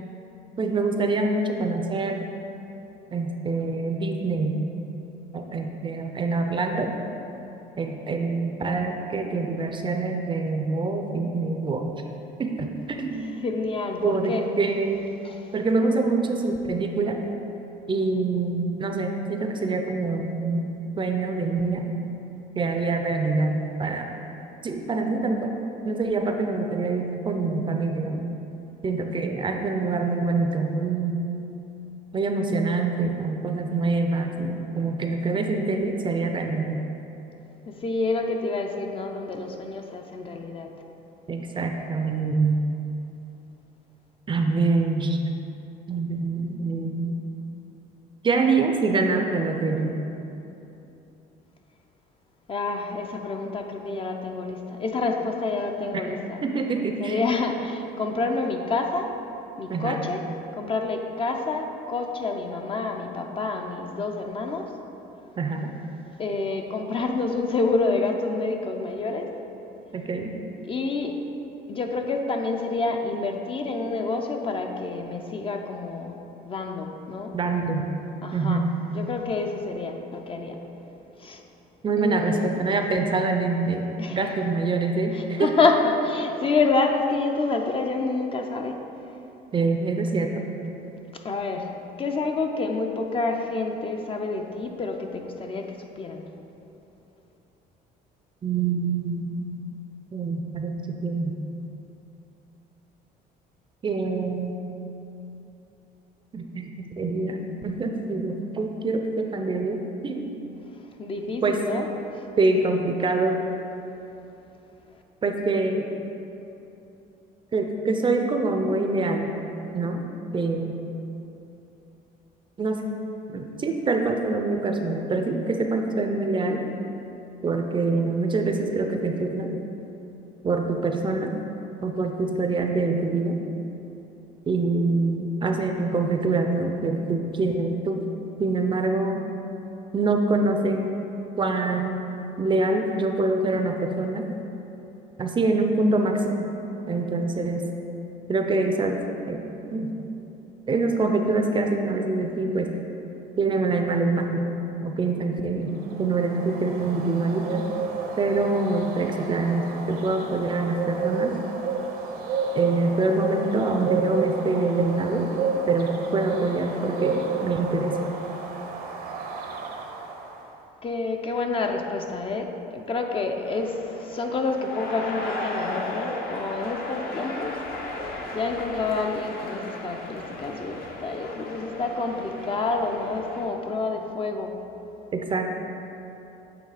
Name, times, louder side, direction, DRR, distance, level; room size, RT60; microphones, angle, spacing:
voice 1, 0.6-2.2 3.1-4.6 5.3-6.9 7.8-11.9 12.4-13.4 14.0-15.0 15.5-17.2 17.9-21.9 22.6-24.1 24.6-25.6 25.9-28.2 28.8-31.2 32.1-36.8 41.3-42.6 44.3-45.2 45.9-47.2 48.2-50.0 55.9-56.0 56.4-57.2 59.7-60.0 65.4-65.7 69.9-70.3 77.3-77.9 78.3-78.7 81.8-85.5 89.5-90.5 98.4-99.5 100.1-101.4 103.8-104.6 106.3-110.3 111.4-111.6 112.4-113.4 115.2-115.9 117.5-119.3 119.7-120.0 120.3-120.8 122.6-122.8 123.3-126.6 127.4-129.5 130.4-131.3 131.8-133.4 134.5-138.0 138.4-139.2 139.9-141.0 141.4-142.0 142.4-144.3 145.2-146.5 146.9-147.6 148.3-149.4 149.7-149.9 150.7-152.7 153.4-154.5 154.8-155.7 156.0-157.6 158.2-161.4 162.5-165.3 165.7-168.0 185.1-185.5, right 3 dB, 30° right, 4 dB, 0.5 m, -25 dB
voice 2, 13.4-14.4 15.2-15.4 37.7-40.7 52.5-56.4 57.0-59.1 59.6-60.2 60.6-64.7 66.2-69.3 70.7-71.2 71.7-76.2 76.5-77.3 78.2-78.6 78.9-80.6 81.2-81.4 82.0-82.7 84.0-84.3 85.1-88.8 91.1-91.7 92.0-96.2 111.0-111.9 112.1-112.3 170.8-177.6 178.3-184.6, left 3 dB, 30° left, 4 dB, 0.5 m, -28 dB
sound 1, 155.8-170.4, right 5 dB, 65° right, 0.7 m, -31 dB
sound 2, 173.4-183.4, left 2 dB, 60° left, 1.0 m, -35 dB
8.0 x 3.2 x 4.8 m, 3.0 s
cardioid pair, 110°, 17 cm